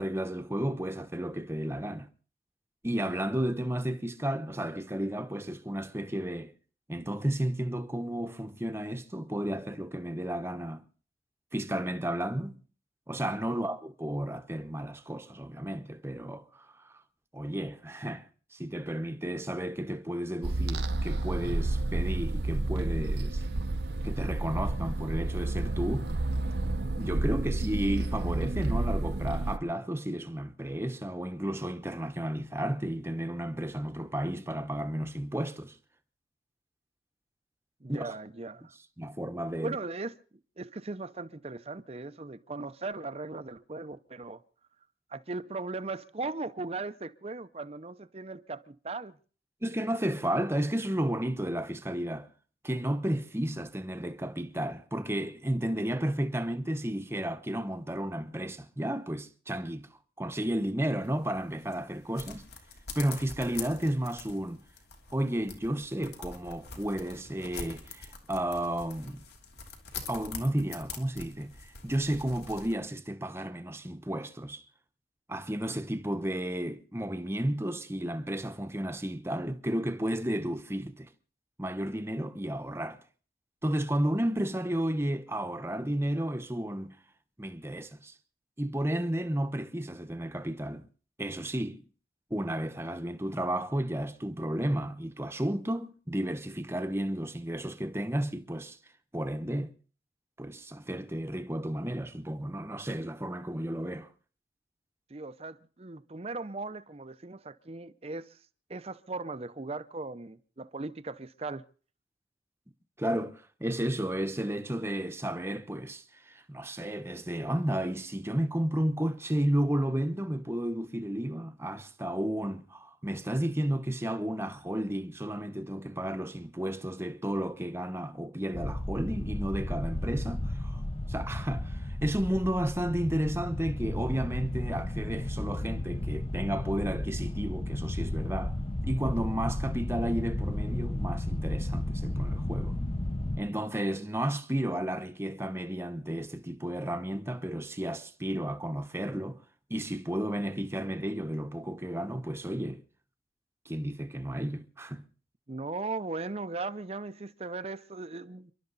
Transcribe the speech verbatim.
reglas del juego, puedes hacer lo que te dé la gana. Y hablando de temas de fiscal, o sea, de fiscalidad, pues es una especie de, entonces si entiendo cómo funciona esto, podría hacer lo que me dé la gana fiscalmente hablando. O sea, no lo hago por hacer malas cosas, obviamente, pero oye, si te permite saber que te puedes deducir, que puedes pedir, que puedes que te reconozcan por el hecho de ser tú, yo creo que sí favorece, ¿no? A largo pra- a plazo, si eres una empresa o incluso internacionalizarte y tener una empresa en otro país para pagar menos impuestos. No sé, Ya, ya. es una forma de... Bueno, es, es que sí es bastante interesante eso de conocer las reglas del juego, pero aquí el problema es cómo jugar ese juego cuando no se tiene el capital. Es que no hace falta, es que eso es lo bonito de la fiscalidad, que no precisas tener de capital, porque entendería perfectamente si dijera, quiero montar una empresa. Ya, pues, changuito, consigue el dinero, ¿no? Para empezar a hacer cosas. Pero en fiscalidad es más un, oye, yo sé cómo puedes, eh, am, au- no diría, ¿cómo se dice? Yo sé cómo podrías este, pagar menos impuestos haciendo ese tipo de movimientos, si la empresa funciona así y tal, creo que puedes deducirte mayor dinero y ahorrarte. Entonces, cuando un empresario oye ahorrar dinero, es un me interesas. Y por ende, no precisas de tener capital. Eso sí, una vez hagas bien tu trabajo, ya es tu problema y tu asunto, diversificar bien los ingresos que tengas y pues, por ende, pues hacerte rico a tu manera, supongo. No, no sé, es la forma en como yo lo veo. Sí, o sea, l- tu mero mole, como decimos aquí, es esas formas de jugar con la política fiscal. Claro, es eso, es el hecho de saber, pues, no sé, desde, anda, y si yo me compro un coche y luego lo vendo, me puedo deducir el IVA hasta un... ¿Me estás diciendo que si hago una holding solamente tengo que pagar los impuestos de todo lo que gana o pierda la holding y no de cada empresa? O sea, es un mundo bastante interesante que obviamente accede solo a gente que tenga poder adquisitivo, que eso sí es verdad. Y cuando más capital hay de por medio, más interesante se pone el juego. Entonces, no aspiro a la riqueza mediante este tipo de herramienta, pero sí aspiro a conocerlo. Y si puedo beneficiarme de ello, de lo poco que gano, pues oye, ¿quién dice que no a ello? No, bueno, Gaby, ya me hiciste ver eso. eh,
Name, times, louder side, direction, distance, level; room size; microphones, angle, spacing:
voice 1, 0.0-2.1 2.8-6.5 6.9-10.8 11.5-12.6 13.1-16.9 17.3-18.2 18.5-23.4 24.0-26.1 27.0-35.8 37.9-38.1 39.0-39.8 49.6-52.3 52.6-59.9 60.2-62.4 62.9-64.6 65.1-69.2 70.1-74.6 75.3-81.1 81.6-83.0 83.6-87.0 87.4-88.1 88.6-90.9 91.2-91.8 92.3-98.8 99.1-99.7 100.4-104.1 113.0-130.8 131.1-138.6 138.8-142.8 143.4-149.4 149.7-152.8 153.7-155.0, right 1 dB, 15° right, 1.0 m, -32 dB
sound 1, 20.4-29.6, right 2 dB, 70° right, 0.8 m, -30 dB
voice 2, 37.8-38.7 39.6-40.1 40.6-44.4 45.1-49.2 105.1-108.4 108.7-111.6 155.5-158.5, right 3 dB, 35° right, 0.7 m, -38 dB
sound 2, 61.0-72.7, left 4 dB, 70° left, 3.0 m, -45 dB
sound 3, 128.5-143.4, left 1 dB, 30° left, 0.8 m, -33 dB
29.5 x 11.5 x 4.0 m
head